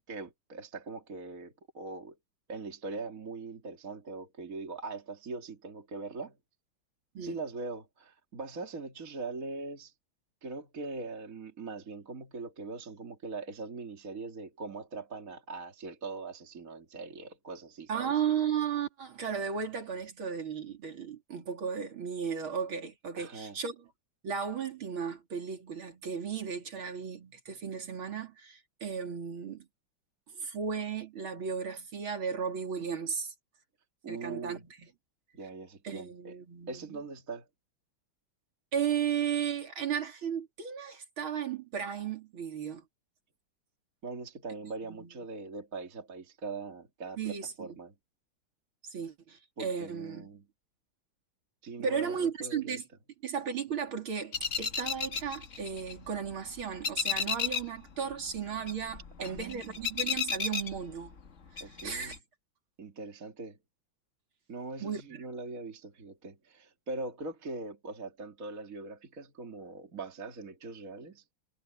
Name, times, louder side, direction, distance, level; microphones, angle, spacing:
voice 1, 0.1-2.2 2.5-6.4 7.2-9.9 10.4-18.1 23.2-23.6 34.0-34.6 35.3-36.4 36.7-37.5 44.0-47.9 49.6-50.4 51.6-52.8 59.2-59.8 61.6-62.2 62.8-63.6 64.5-71.2, right 3 dB, 40° right, 2.6 m, -41 dB
voice 2, 17.9-23.8 24.2-29.7 30.4-33.3 34.1-34.9 35.8-37.0 38.7-42.8 44.8-45.1 47.2-47.8 48.9-50.3 51.8-52.8 53.2-61.2 61.6-62.1 64.8-65.2, right 7 dB, 85° right, 3.7 m, -35 dB
sound 1, 54.3-56.3 56.6-57.8 58.1-61.3 61.6-62.2, left 6 dB, 40° left, 1.4 m, -33 dB
omnidirectional pair, 2.2 m